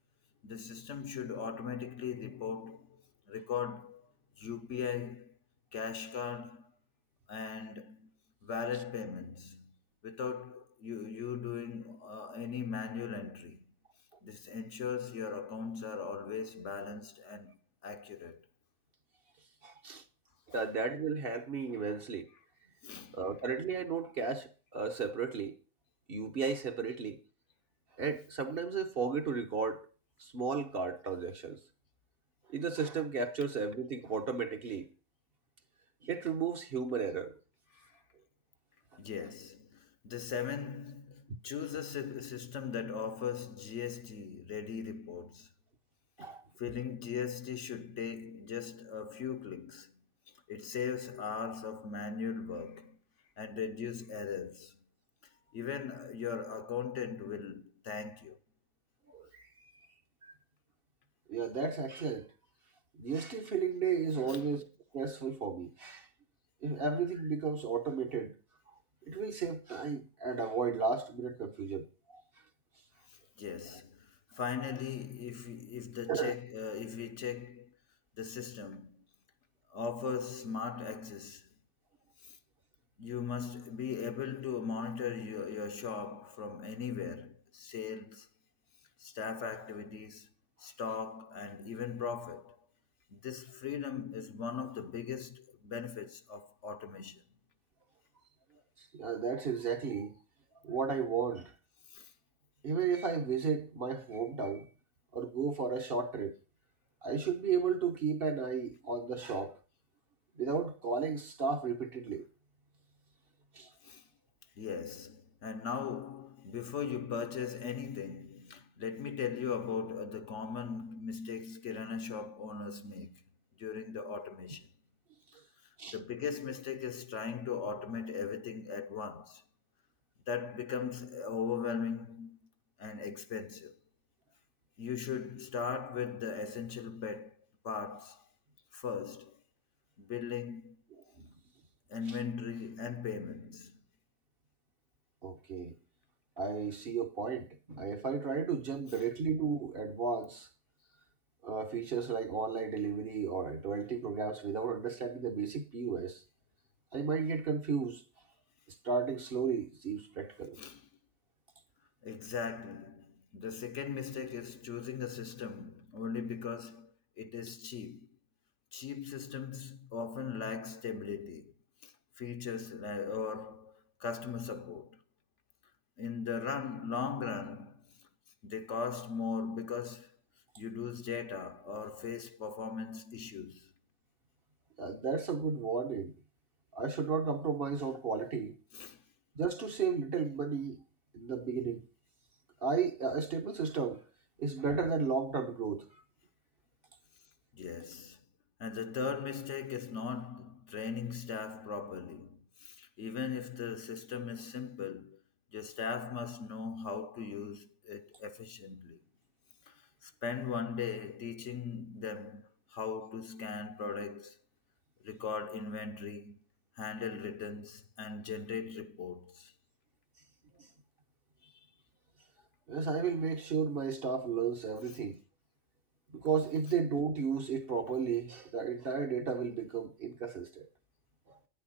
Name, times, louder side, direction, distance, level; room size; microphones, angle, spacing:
voice 1, 0.4-2.9 3.3-4.1 4.4-5.3 5.7-6.7 7.3-8.1 8.4-9.8 10.0-13.6 14.2-18.5 22.8-23.2 37.8-37.9 39.0-45.5 46.2-46.3 46.6-50.1 50.5-53.0 53.4-54.9 55.5-58.4 64.3-64.4 73.1-77.8 78.1-79.0 79.7-81.6 82.2-82.4 83.0-88.3 89.0-90.3 90.6-92.6 93.1-97.2 101.9-102.1 113.8-114.0 114.6-123.2 123.6-124.7 125.3-125.4 125.9-129.4 130.3-132.4 132.8-133.8 134.8-137.4 137.6-138.2 138.7-139.4 140.0-140.8 141.9-143.8 148.9-149.0 160.5-160.9 162.0-168.1 168.7-171.5 171.8-175.0 176.0-177.9 178.4-180.2 180.6-183.7 188.7-189.0 197.5-198.3 198.6-205.2 205.5-209.0 209.7-214.4 215.0-216.4 216.8-219.5 221.4-221.5, left 6 dB, 65° left, 1.2 m, -39 dB
voice 2, 19.6-20.0 20.5-22.3 23.1-25.5 26.1-27.2 28.0-29.9 30.2-31.6 32.5-34.9 36.0-37.4 46.2-46.4 59.1-59.4 60.2-60.3 61.3-62.3 63.0-64.7 64.9-66.1 66.6-68.4 69.1-71.9 72.1-72.2 76.1-76.3 98.9-100.1 100.6-101.5 102.6-104.7 105.1-106.3 107.0-109.6 110.4-112.2 113.6-113.7 125.8-126.0 141.2-141.3 145.2-145.8 146.4-150.5 151.4-156.2 156.9-158.0 158.7-160.6 184.8-186.1 186.7-188.5 189.3-190.8 191.1-191.8 192.6-194.0 194.4-195.9 222.7-225.2 226.1-230.7, right 5 dB, 50° right, 1.2 m, -34 dB
11.0 x 9.6 x 4.2 m
omnidirectional pair, 1.4 m